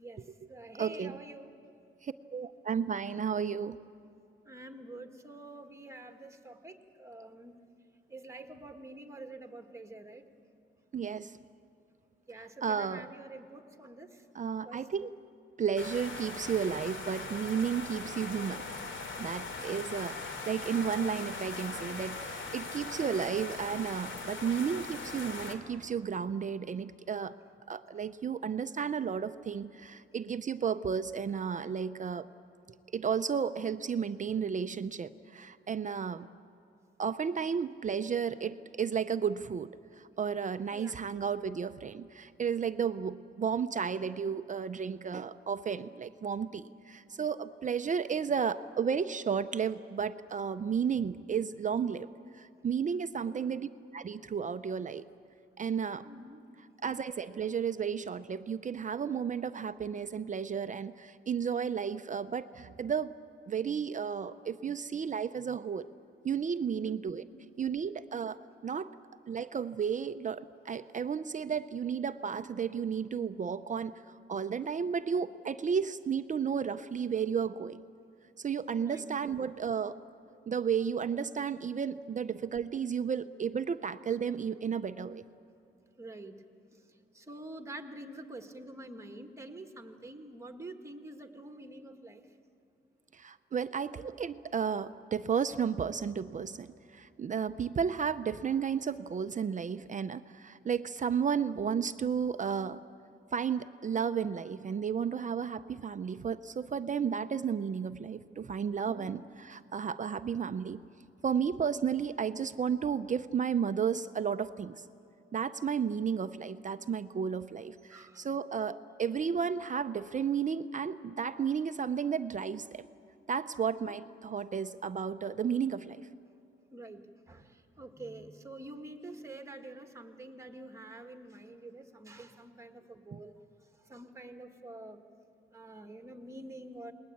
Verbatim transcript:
Yes. Uh, hey, how are Okay. you? Hey, I'm fine. How are you? I'm good. So we have this topic. Um, is life about meaning or is it about pleasure, right? Yes. Yeah. So can I Uh, have your inputs on this uh, I first? think pleasure keeps you alive, but meaning keeps you human. That is uh, like in one line, if I can say that it keeps you alive, and uh, but meaning keeps you human. It keeps you grounded, and it uh, uh, like you understand a lot of things. It gives you purpose, and uh, like uh, it also helps you maintain relationship, and uh, oftentimes pleasure it is like a good food or a nice Yeah. hangout with your friend. It is like the w- warm chai that you uh, drink uh, often, like warm tea. So uh, pleasure is a, a very short lived, but uh, meaning is long lived. Meaning is something that you carry throughout your life, and uh, as I said, pleasure is very short lived. You can have a moment of happiness and pleasure and enjoy life, uh, but the very uh, if you see life as a whole, you need meaning to it. You need uh, not like a way. lo- I, I won't say that you need a path that you need to walk on all the time, but you at least need to know roughly where you are going. So you understand what uh, the way you understand even the difficulties, you will able to tackle them e- in a better way. Right. So that brings a question to my mind. Tell me something. What do you think is the true meaning of life? Well, I think it uh, differs from person to person. The people have different kinds of goals in life, and uh, like someone wants to uh, find love in life, and they want to have a happy family. For so for them, that is the meaning of life: to find love and uh, have a happy family. For me personally, I just want to gift my mothers a lot of things. That's my meaning of life. That's my goal of life. So uh, everyone have different meaning, and that meaning is something that drives them. That's what my thought is about uh, the meaning of life. Right. Okay. So you mean to say that you know something that you have in mind, you know, something, some kind of a goal, some kind of uh, uh, you know meaning or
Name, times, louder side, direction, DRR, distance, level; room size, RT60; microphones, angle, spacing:
voice 1, 0.0-1.5 4.4-7.5 8.1-10.2 12.3-14.2 14.6-14.9 40.7-41.0 53.2-53.5 56.0-56.4 66.7-67.0 78.8-79.1 86.0-86.4 87.1-92.2 108.8-109.2 117.9-118.2 123.8-124.0 126.7-127.0 127.3-133.3 133.9-135.0 135.5-136.9, right 2 dB, 15° right, 6 dB, 1.5 m, -47 dB
voice 2, 0.8-1.1 2.0-3.8 10.9-11.3 12.4-13.0 14.3-15.1 15.6-18.6 19.2-27.3 27.7-32.3 32.9-36.3 37.0-39.7 40.0-52.1 52.4-55.0 55.6-56.0 56.8-63.1 63.5-65.9 66.2-67.2 67.6-68.9 69.3-77.8 78.4-80.0 80.5-85.2 93.1-96.7 96.9-102.8 103.3-110.8 111.2-114.7 115.3-122.9 123.3-126.1 133.1-133.2, right 7 dB, 35° right, 11 dB, 0.5 m, -33 dB
sound 1, 15.8-25.6, left 3 dB, 65° left, 2.7 m, -40 dB
29.0 x 20.5 x 8.5 m, 2.6 s
wide cardioid pair, 180°, 21 cm